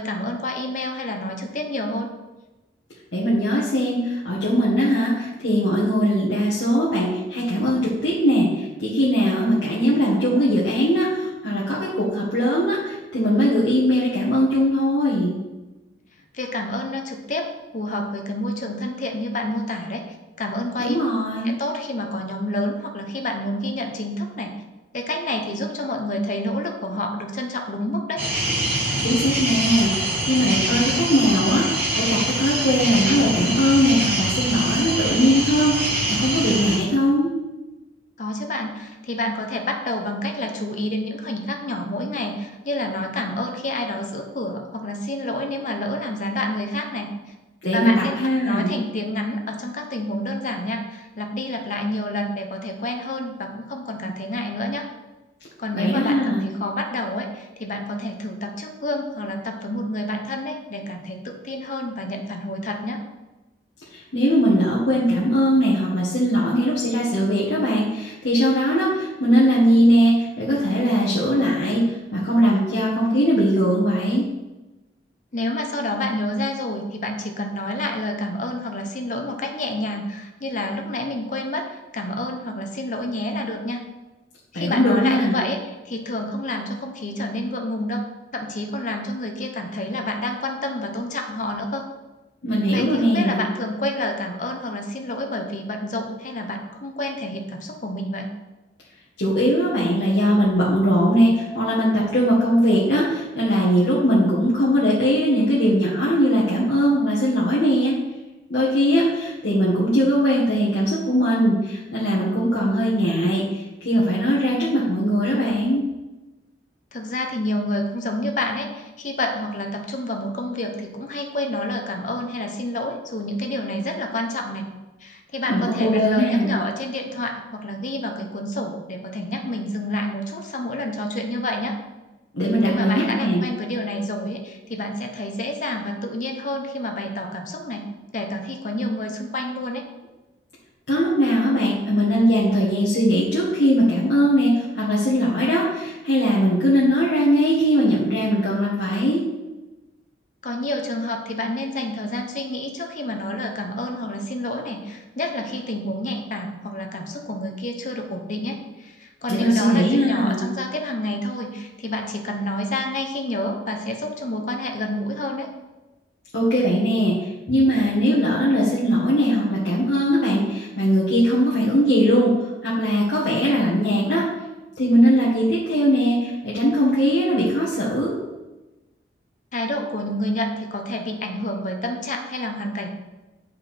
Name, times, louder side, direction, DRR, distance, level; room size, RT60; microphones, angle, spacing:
voice 1, 0.0-2.1 16.3-17.5 17.7-20.0 20.4-21.0 21.4-24.5 24.9-28.2 38.2-47.1 47.7-54.9 55.6-63.0 75.3-83.8 84.5-85.6 85.8-88.0 88.3-91.8 92.7-98.3 116.9-124.7 125.0-131.7 132.6-137.9 138.1-139.8 150.4-165.5 179.5-182.9, left 1 dB, 45° left, 4 dB, 0.9 m, -28 dB
voice 2, 3.1-15.4 20.8-21.5 29.0-37.3 47.6-48.7 55.7-56.4 63.9-74.2 84.5-85.4 92.4-93.4 99.2-107.9 108.5-115.8 125.5-126.5 132.3-133.4 140.9-149.2 159.3-160.5 166.3-174.2 174.8-178.2, equal, 85° left, -7 dB, 1.6 m, -20 dB
sound 1, 28.2-36.8, right 1 dB, 10° right, 1.7 m, -24 dB
9.4 x 5.3 x 4.3 m, 1.1 s
head